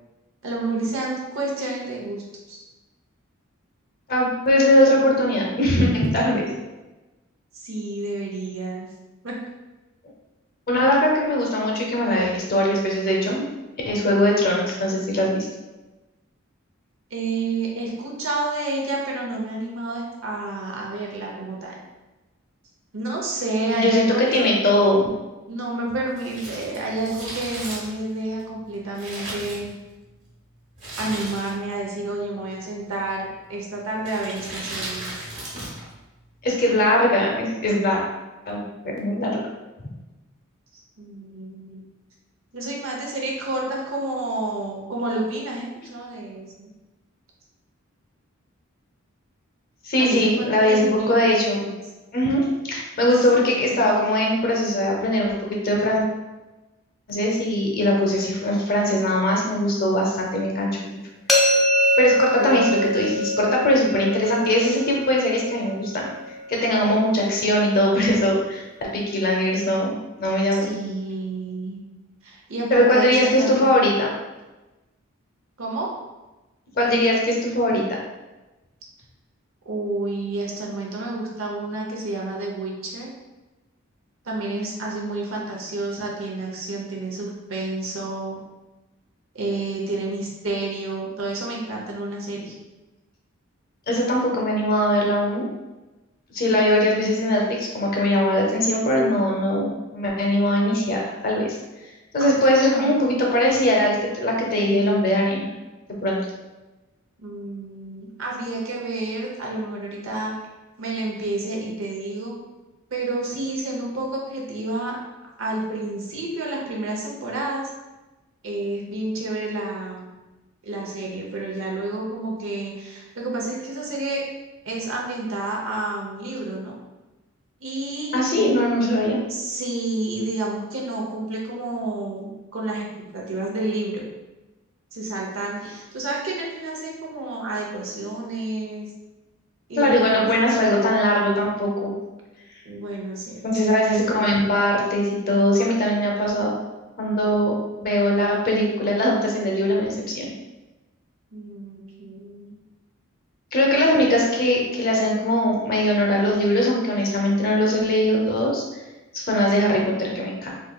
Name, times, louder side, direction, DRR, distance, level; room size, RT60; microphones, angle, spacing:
voice 1, 0.4-2.2 2.5-2.6 7.5-8.9 9.2-9.4 17.1-21.8 22.9-24.5 25.5-29.8 31.0-35.1 41.0-41.8 42.5-46.7 50.0-51.8 53.4-54.2 62.4-62.7 70.5-71.8 72.2-73.8 75.6-75.9 79.7-83.1 84.2-88.4 89.3-92.5 102.2-102.9 107.2-110.3 110.8-112.4 112.9-115.0 115.4-117.7 118.4-120.0 120.6-124.2 124.6-126.8 127.6-129.0 129.3-132.9 133.1-134.0 134.9-138.9 139.7-140.3 142.6-143.4 151.3-152.6, right 2 dB, 70° right, -2 dB, 0.8 m, -29 dB
voice 2, 4.1-6.4 10.7-13.5 13.8-15.5 23.7-25.1 36.4-38.0 38.5-39.4 49.8-51.6 52.1-56.0 57.1-61.0 61.3-61.6 62.0-66.1 66.5-70.7 72.7-74.1 76.7-77.8 93.9-95.5 96.3-101.6 102.1-105.5 106.0-106.2 128.1-129.2 139.8-142.0 143.4-146.5 147.0-147.5 147.8-150.3 153.5-158.6 159.1-160.5, left 1 dB, 45° left, -1 dB, 0.7 m, -21 dB
Crumpling crinkling, 26.1-30.1 30.8-32.1 33.0-33.3 34.0-35.9 36.2-36.3, right 1 dB, 35° right, 1.1 m, -35 dB
sound 1, 61.3-67.1, equal, ahead, 0.5 m, -23 dB
3.7 x 2.8 x 2.3 m, 1.1 s
head